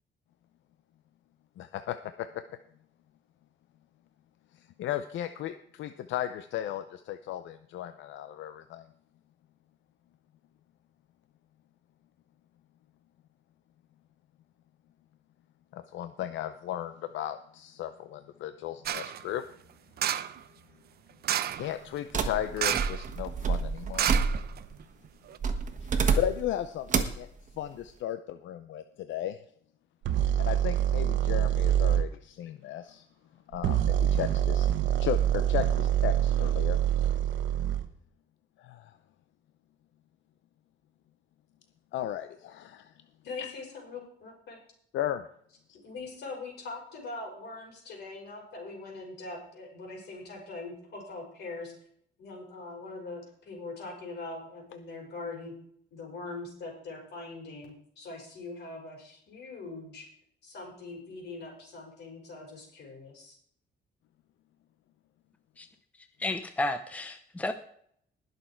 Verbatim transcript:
You know, if you can't quit, tweak the tiger's tail, it just takes all the enjoyment out of everything. That's one thing I've learned about several individuals in this group. Can't tweak the tiger, it's just no fun anymore. But I do have something fun to start the room with today. And I think maybe Jeremy has already seen this. Um, if he checks this, check, or checked his text earlier. Alrighty. Can I say something real, real quick? Sure. Lisa, we talked about worms today, not that we went in depth. When I say we talked about profile pairs, you know, uh, one of the people were talking about up in their garden, the worms that they're finding. So I see you have a huge something eating up something, so I was just curious. Thank God. The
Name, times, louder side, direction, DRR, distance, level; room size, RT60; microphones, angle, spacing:
voice 1, 1.6-2.4 4.8-8.9 15.7-19.4 21.5-24.2 25.8-25.9 26.1-27.3 27.6-29.4 30.4-33.0 33.5-33.8 34.1-34.7 35.0-36.8 38.6-38.9 41.9-42.9 43.4-43.5 44.9-45.2, left 11 dB, 85° left, 10 dB, 0.7 m, -35 dB
Sonicsnaps-OM-FR-porte-qui-clacque, 18.9-19.2 20.0-20.4 21.2-21.7 22.6-23.1 23.3-23.4 23.9-24.8 25.3-25.4, right 11 dB, 55° right, 0.6 m, -30 dB
sound 1, 22.1-24.7 25.4-26.5 26.9-27.2, right 5 dB, 40° right, 1.4 m, -28 dB
sound 2, 30.0-32.1 33.5-37.9, right 10 dB, 85° right, 1.1 m, -25 dB
voice 2, 43.2-44.6 45.8-51.7 52.2-55.5 55.9-60.1 60.4-63.4, left 3 dB, 65° left, 0 dB, 5.7 m, -42 dB
voice 3, 66.2-67.5, left 2 dB, 10° left, 9 dB, 0.7 m, -32 dB
19.5 x 6.8 x 4.5 m, 0.65 s
cardioid pair, 155°, 19 cm